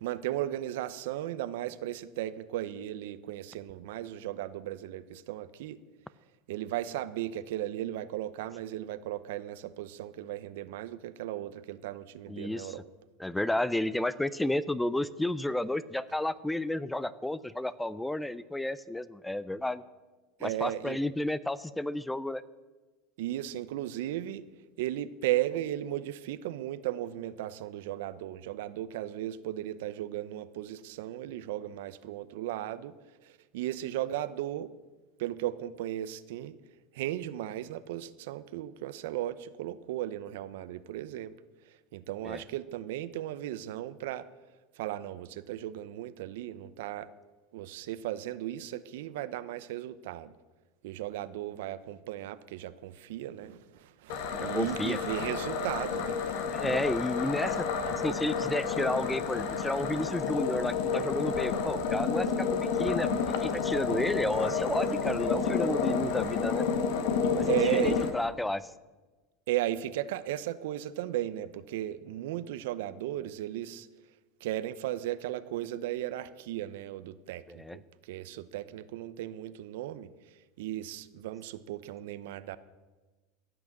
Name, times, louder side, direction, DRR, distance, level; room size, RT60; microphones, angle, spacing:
voice 1, 0.0-5.8 6.5-12.8 20.4-21.0 23.2-24.4 24.8-33.0 33.2-34.7 35.2-36.6 36.9-41.3 41.9-44.3 44.8-47.1 47.5-50.3 50.8-56.4 67.5-68.0 69.5-73.9 74.4-80.1 80.6-82.6, right 13 dB, 75° right, 15 dB, 0.7 m, -36 dB
voice 2, 12.3-12.8 13.2-19.8 20.4-22.4 42.2-42.4 54.5-55.0 56.5-66.7 67.4-68.7 77.5-77.8, left 1 dB, 5° left, 18 dB, 0.4 m, -32 dB
sound 1, 54.1-68.1, left 5 dB, 70° left, 1.8 m, -30 dB
15.5 x 6.2 x 8.8 m, 1.2 s
supercardioid pair, 130°, 0 cm